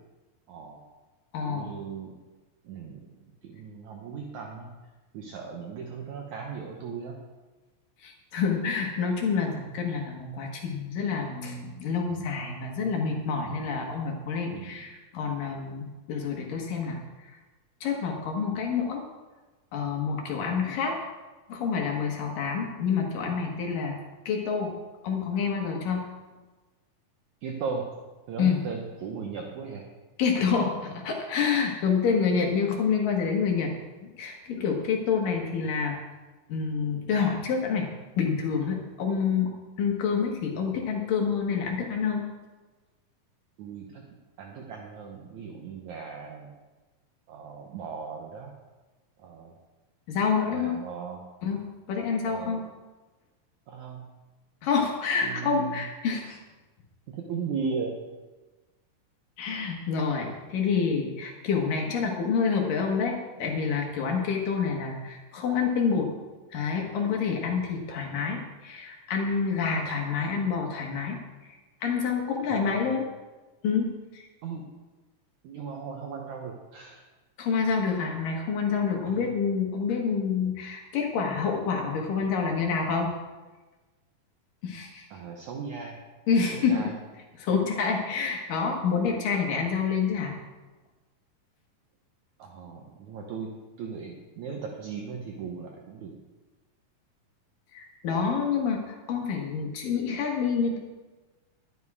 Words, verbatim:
Ờ, kiểu như Ờ. ừm, kiểu như hông có quyết tâm á, tui sợ những cái thứ đó cám dỗ tui á. Ừ, nói chung là giảm cân là cả một quá trình rất là lâu dài và rất là mệt mỏi nên là ông phải cố lên. Ừm. Còn, ờm, được rồi để tôi xem nào, chắc là có một cách nữa, ờ, một kiểu ăn khác, không phải là mười sáu tám nhưng mà kiểu ăn này tên là keto, ông có nghe bao giờ chưa? Keto, giống Ừm. tên của người Nhật quá vậy. Keto, giống tên người Nhật nhưng không liên quan gì đến người Nhật. Cái kiểu keto này thì là, ừm, tôi hỏi trước đã này, bình thường ấy, ông ăn cơm ấy thì ông thích ăn cơm hơn hay là ăn thức ăn hơn? Tui thích ăn thức ăn hơn, ví dụ như gà nè, ờ, bò đồ đó, ờ, Rau nữa, đúng gà, không? bò, Ừm, có thích ăn rau không? ờ, ơ, Không, không. ừm, thích uống bia. Rồi, thế thì kiểu này chắc là cũng hơi hợp với ông đấy. Tại vì là kiểu ăn keto này là không ăn tinh bột. Đấy, ông có thể ăn thịt thoải mái, ăn gà thoải mái, ăn bò thoải mái, ăn rau cũng thoải mái luôn. Ừ. Ừm, nhưng mà hôi hông ăn rau được. Không ăn rau được à? Này không ăn rau được, ông biết ông biết kết quả hậu quả của việc không ăn rau là như nào không? Ờ, xấu da, xấu trai. Xấu trai. Đó, muốn đẹp trai thì phải ăn rau lên chứ hả? Ờ, nhưng mà tui tui nghĩ nếu tập gym á thì bù lại cũng được. Đó, nhưng mà ông phải suy nghĩ khác đi như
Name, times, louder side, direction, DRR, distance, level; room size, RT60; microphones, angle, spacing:
voice 1, 0.5-0.8 1.4-2.1 2.6-3.0 3.4-4.7 5.1-7.2 12.1-12.4 13.4-13.7 14.5-14.8 27.4-27.9 28.3-29.9 43.6-44.0 44.4-46.5 47.3-48.5 49.2-49.6 50.5-51.2 52.3-52.6 53.7-54.0 55.2-55.8 57.1-57.9 72.7-72.9 74.4-74.6 75.4-77.0 79.0-79.2 85.1-86.0 86.5-86.9 92.4-93.5 93.8-96.2, right 5 dB, 65° right, 1 dB, 2.2 m, -37 dB
voice 2, 1.3-1.7 8.0-17.0 17.3-17.4 17.8-19.0 19.7-21.0 21.5-24.0 24.3-24.7 25.0-26.0 28.4-28.6 30.2-33.7 34.0-36.0 36.5-37.9 38.2-39.5 39.8-42.2 50.1-50.8 51.4-51.6 51.9-52.6 54.6-56.4 59.4-66.1 66.5-71.2 71.4-71.5 71.8-73.0 73.6-74.3 77.4-83.1 84.6-85.1 86.3-86.9 87.4-90.3 97.7-100.8, left 5 dB, 75° left, 1 dB, 3.0 m, -28 dB
12.0 x 11.0 x 4.8 m, 1.2 s
omnidirectional pair, 4.0 m